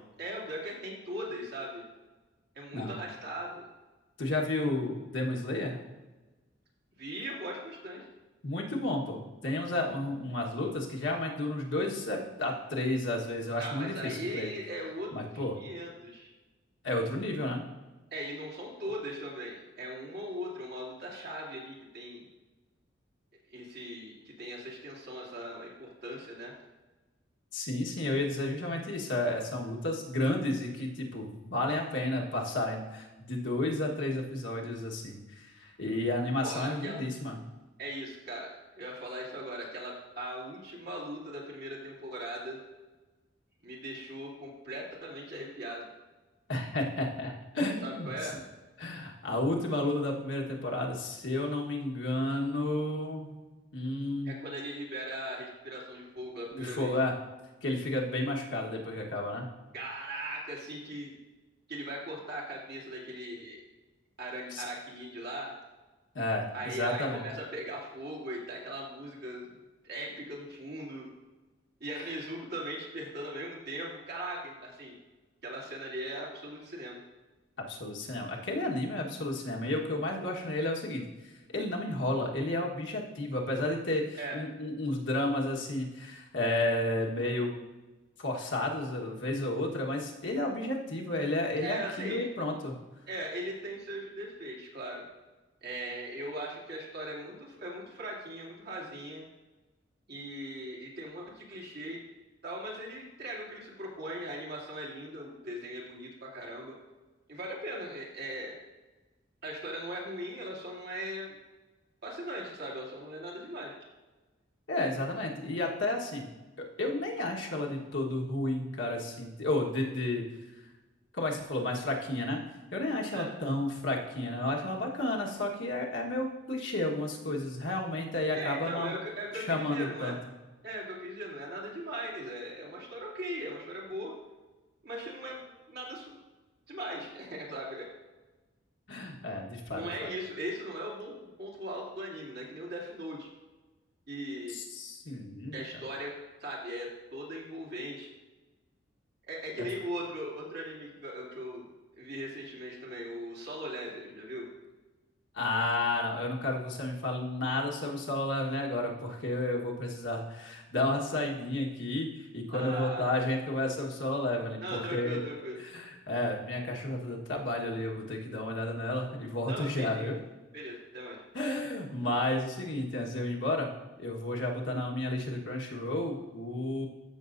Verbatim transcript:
É, o pior é que tem todas, sabe? É muito Não. arrastado. Tu já viu Demon Slayer? Vi, eu gosto bastante. Muito bom, pô. Tem uns, a- um- umas lutas que geralmente duram uns dois a a três, às vezes. Eu acho Ah, muito mas difícil de ver. aí é Mas, outros pô, quinhentos. é outro nível, né? É, e não são todas também. É uma ou outra, uma luta-chave ali que tem esse, que tem essa extensão, essa importância, né? Sim, sim, eu ia dizer justamente isso. É, são lutas grandes e que, tipo, valem a pena passarem de dois a três episódios, assim. E a Pô, animação é aquela, lindíssima. é isso, cara. Eu ia falar isso agora. Aquela, a última luta da primeira temporada me deixou completamente arrepiado. Sabe qual é? A última luta da primeira temporada, se eu não me engano. É Hum, quando ele libera a respiração de fogo pela de primeira fogo, vez. é. Que ele fica bem machucado depois que acaba, né? Caraca, assim que, que ele vai cortar a cabeça daquele ara- aracnídeo lá. É, Aí, aí começa exatamente. a pegar fogo e tá aquela música épica no fundo. E a Nezuko também despertando ao mesmo tempo. Caraca, assim, aquela cena ali é absoluto cinema. Absoluto cinema. Aquele anime é absoluto cinema. E o que eu mais gosto nele é o seguinte: ele não enrola, ele é objetivo. Apesar de ter um- É, um- uns dramas assim, é, meio forçados, vez ou outra, mas ele é objetivo, ele é, ele é é aquilo e assim, pronto. é, ele tem seus defeitos, claro. É, eu acho que a história é muito, é muito fraquinha, muito rasinha. E, e tem um monte de clichê e tal, mas ele entrega o que ele se propõe. A animação é linda, o desenho é bonito pra caramba. E vale a pena. É, é, a história não é ruim, ela só não é fascinante, sabe? Ela só não é nada demais. É, exatamente. E até assim, eu, eu nem acho ela de todo ruim, cara, assim. Ou de, de- como é que você falou, mais fraquinha, né? Eu nem acho ela É, tão fraquinha, né? Eu acho ela bacana, só que é, é meio clichê algumas coisas. Realmente aí é acaba então, é o, que, não é o que eu quis dizer, chamando não é? tanto. É o que eu quis dizer, não é nada demais. É, é uma história ok, é uma história boa, mas que não é nada su- demais, sabe? É, de fato, Não de é fato. isso, esse não é o bom- ponto alto do anime, né? Que nem o Death Note. E a Sim, cara. história, sabe, é toda envolvente. É, é que nem o É, outro, outro anime que eu, que eu vi recentemente também, o Solo Leveling, já viu? ah, não, eu não quero que você me fale nada sobre o Solo Leveling agora, porque eu, eu vou precisar dar uma saidinha aqui e quando eu voltar a Ah, gente conversa sobre o Solo Leveling, não, tranquilo, porque tranquilo. é, minha cachorra tá dando trabalho ali, eu vou ter que dar uma olhada nela e volto Não, sim, já, sim. viu? Beleza, até mais. Mas é o seguinte, antes de eu ir embora, eu vou já botar na minha lista do Crunchyroll o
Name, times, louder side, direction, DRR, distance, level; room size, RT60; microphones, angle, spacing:
voice 1, 0.2-1.9 2.6-3.7 7.0-8.1 13.6-16.3 18.1-22.2 23.5-26.5 36.4-37.0 37.8-38.5 38.8-42.6 43.6-45.9 47.8-48.4 54.2-56.9 59.7-61.1 61.7-63.6 64.2-65.5 66.5-69.5 69.8-71.1 71.8-75.0 75.4-77.0 84.2-84.4 91.6-92.3 93.1-95.0 95.6-99.2 100.1-102.0 102.4-106.8 107.3-108.6 109.4-111.4 112.0-113.7 123.1-123.3 128.3-130.1 130.6-134.1 134.8-136.2 136.7-137.9 139.7-143.3 144.1-144.5 145.5-146.1 146.4-148.1 149.3-151.7 152.0-154.5 162.5-163.1 164.6-165.6 169.5-170.1 170.5-171.2, equal, 60° right, -4 dB, 2.5 m, -39 dB
voice 2, 4.2-5.8 8.4-14.5 15.1-15.5 16.8-17.6 27.5-37.4 46.5-48.3 48.8-53.4 53.7-54.3 56.5-57.1 57.6-59.5 64.5-64.6 66.1-67.2 77.6-81.0 81.5-87.5 88.2-92.7 114.7-116.3 116.6-120.3 121.1-122.4 122.7-128.9 129.3-130.1 138.9-140.1 144.5-145.6 155.3-165.2 165.6-170.2 171.3-173.7 174.0-176.9, left 1 dB, 75° left, -1 dB, 1.5 m, -32 dB
14.0 x 6.2 x 2.7 m, 1.2 s
head